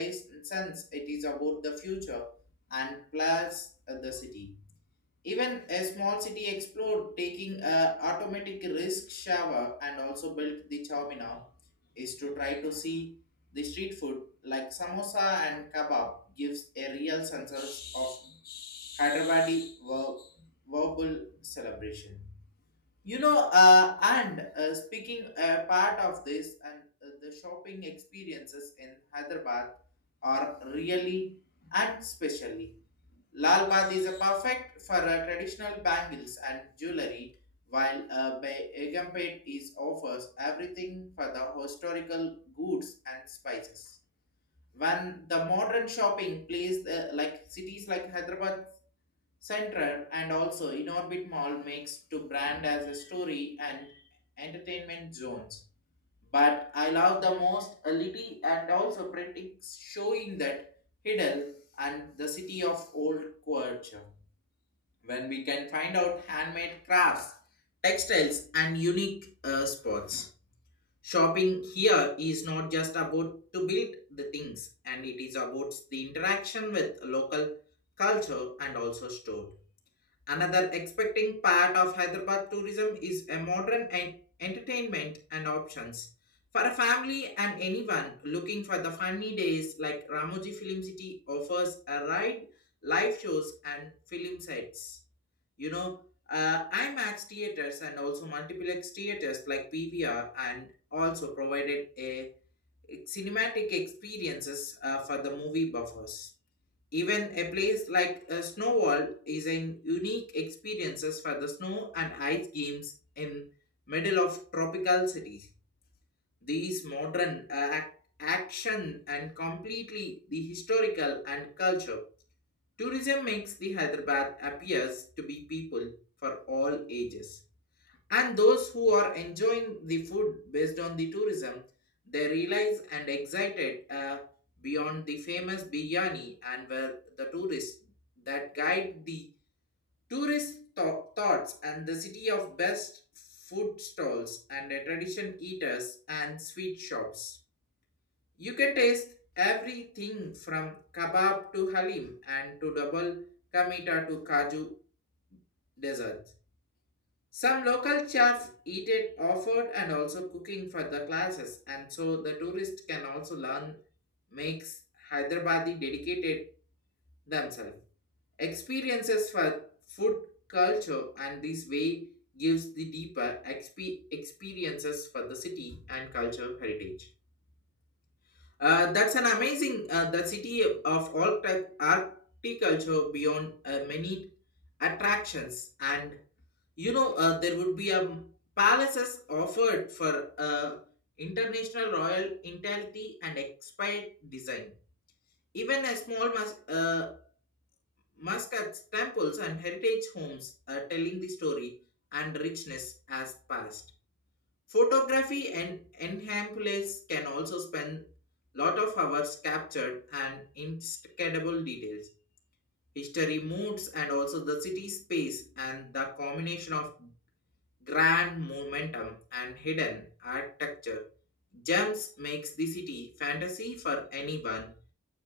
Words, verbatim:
sense it is about the future and plus uh, the city. Even a small city explode taking a automatic risk shower and also built the chowmina is to try to see the street food like samosa and kebab gives a real sense of Hyderabadi ver- verbal celebration. You know, uh, and uh, speaking a part of this and uh, the shopping experiences in Hyderabad are really and specially. Lal Bath is a perfect for uh, traditional bangles and jewelry, while uh, Begumpet is offers everything for the historical goods and spices. When the modern shopping plays uh, like cities like Hyderabad Center and also Inorbit Mall makes to brand as a story and entertainment zones. But I love the most a little and also pretty showing that Hiddle and the city of old culture when we can find out handmade crafts, textiles, and unique uh, spots. Shopping here is not just about to build the things, and it is about the interaction with local culture and also store. Another expecting part of Hyderabad tourism is a modern en- entertainment and options. For a family and anyone looking for the funny days like Ramoji Film City offers a ride, live shows and film sets. You know, uh, IMAX theaters and also multiplex theaters like P V R and also provided a cinematic experiences uh, for the movie buffers. Even a place like a snow world is a unique experiences for the snow and ice games in middle of tropical cities. These modern uh, ac- action and completely the historical and culture. Tourism makes the Hyderabad appears to be people for all ages. And those who are enjoying the food based on the tourism, they realize and excited uh, beyond the famous biryani and where the tourists that guide the tourist tho- thoughts and the city of best food stalls and uh, tradition eaters and sweet shops. You can taste everything from kebab to halim and to double kamita to kaju desserts. Some local chef eat it offered and also cooking for the classes, and so the tourist can also learn makes Hyderabadi dedicated themselves. Experiences for food culture and this way gives the deeper exp- experiences for the city and culture heritage. Uh, that's an amazing uh, the city of all tech horticulture beyond uh, many attractions and you know uh, there would be a palaces offered for uh, international royal intelligence and expired design. Even a small mas- uh, Muscat's temples and heritage homes are telling the story and richness as past. Photography and enhamples can also spend lot of hours captured and incredible details. History moods and also the city space and the combination of grand momentum and hidden architecture. Gems makes the city fantasy for anyone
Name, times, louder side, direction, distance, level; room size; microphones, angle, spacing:
voice 1, 0.0-2.3 2.7-4.5 5.2-11.4 12.0-13.1 13.5-20.3 20.7-22.3 23.0-29.7 30.2-31.4 31.7-32.7 33.3-37.3 37.7-43.8 44.8-48.7 49.4-54.0 54.4-55.6 56.3-60.7 61.0-64.0 65.0-67.4 67.8-70.3 71.0-77.5 78.0-79.5 80.3-84.1 84.4-86.1 86.5-92.5 92.8-95.0 95.6-96.0 96.3-102.3 102.9-106.3 106.9-113.4 113.9-115.5 116.5-117.9 118.2-122.0 122.8-125.9 126.2-127.4 128.1-131.6 132.1-134.3 134.6-137.7 138.3-139.3 140.1-142.9 143.5-147.4 148.4-153.2 153.5-154.7 155.8-156.2 157.3-163.7 164.3-166.4 167.3-167.7 168.4-172.1 172.4-177.1 178.6-182.2 182.4-184.3 184.8-186.2 186.8-188.2 188.6-190.8 191.2-194.7 195.5-197.2 198.2-201.7 202.1-203.8 204.7-208.0 208.5-212.1 213.0-217.1 217.8-221.0 221.7-224.7, left 3 dB, 40° left, 2.0 m, -31 dB
9.2 x 7.3 x 2.5 m
head